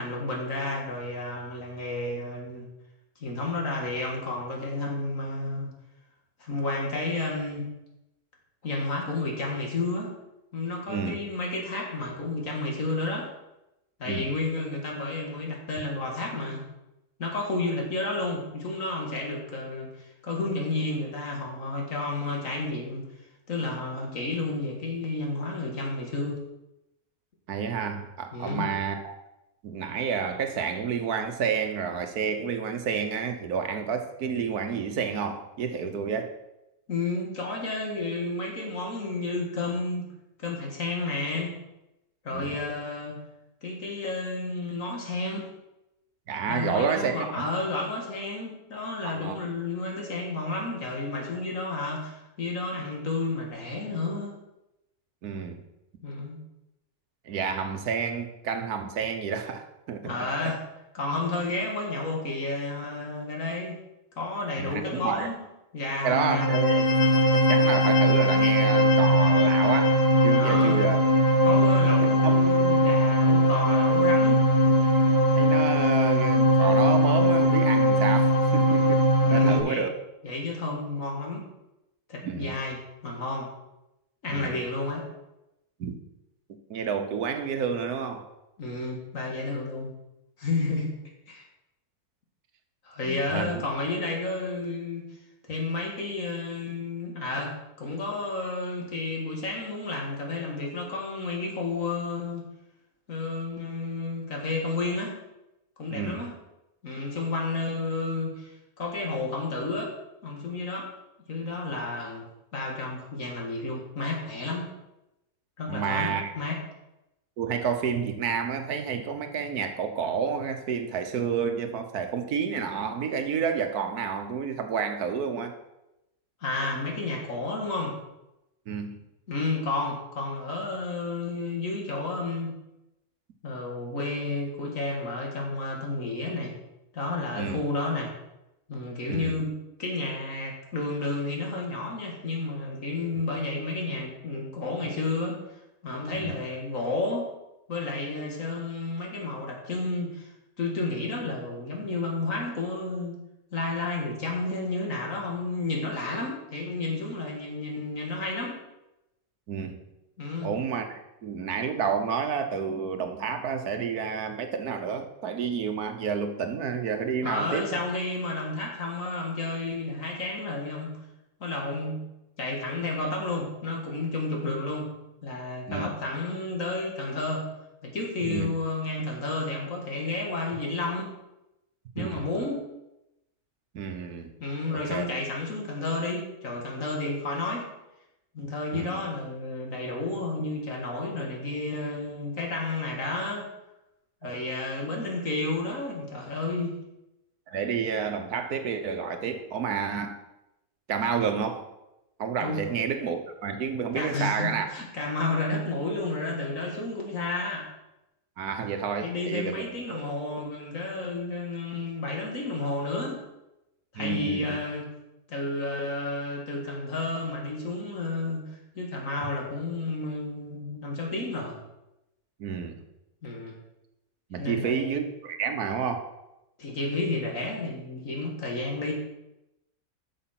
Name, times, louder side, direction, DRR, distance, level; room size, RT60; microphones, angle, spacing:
voice 1, 0.0-2.7 3.2-5.7 6.4-7.7 8.6-10.1 10.5-13.3 14.0-16.6 17.2-23.0 23.5-26.4 28.3-28.7 36.9-40.1 40.4-41.6 42.2-43.2 43.6-45.5 46.5-54.3 56.0-56.4 60.0-60.6 60.9-63.8 64.2-65.4 65.7-66.5 70.3-70.9 71.4-74.5 79.2-79.8 80.2-81.5 82.1-83.5 84.2-85.1 88.6-89.9 90.4-90.9 91.3-91.5 92.8-95.0 95.5-102.4 103.1-105.1 105.8-106.3 106.8-109.9 110.2-110.9 111.3-112.3 112.5-114.7 115.6-116.6 126.4-127.9 129.3-132.5 133.4-136.5 136.9-138.1 138.7-139.5 139.8-145.4 145.8-147.3 147.7-150.3 150.6-153.2 153.5-158.6 160.2-160.5 167.2-171.0 171.4-172.0 172.4-174.9 175.2-177.5 177.8-181.1 181.9-182.6 184.4-187.6 188.3-193.5 194.2-196.8 202.4-202.6 203.9-207.7 209.0-213.2 213.9-214.9 215.3-221.6 223.2-223.6 224.4-224.8 226.6-228.9, left 2 dB, 60° left, 0 dB, 2.3 m, -31 dB
voice 2, 27.5-29.1 29.6-36.4 42.3-42.6 46.3-47.4 49.0-49.4 55.2-55.6 57.3-60.1 60.4-60.5 64.5-65.3 66.0-66.9 67.3-70.0 70.2-71.0 72.2-72.4 75.3-79.0 79.3-79.9 82.2-82.6 84.3-84.6 85.8-86.0 86.7-88.3 93.0-93.6 105.9-106.3 115.7-116.3 117.4-125.5 128.7-129.0 137.3-137.6 139.1-139.3 146.2-146.3 159.5-159.8 160.4-160.8 161.2-167.8 175.7-175.9 178.2-178.5 182.0-182.3 183.7-184.3 184.7-185.1 188.7-189.0 194.2-194.4 197.5-200.2 200.9-201.7 202.2-204.7 208.4-210.0 213.9-214.6 222.4-222.8 224.3-226.1, right 6 dB, 85° right, 7 dB, 1.5 m, -30 dB
sound 1, 66.0-79.6, equal, 45° left, 1.3 m, -20 dB
8.4 x 6.4 x 5.9 m, 0.91 s
omnidirectional pair, 1.6 m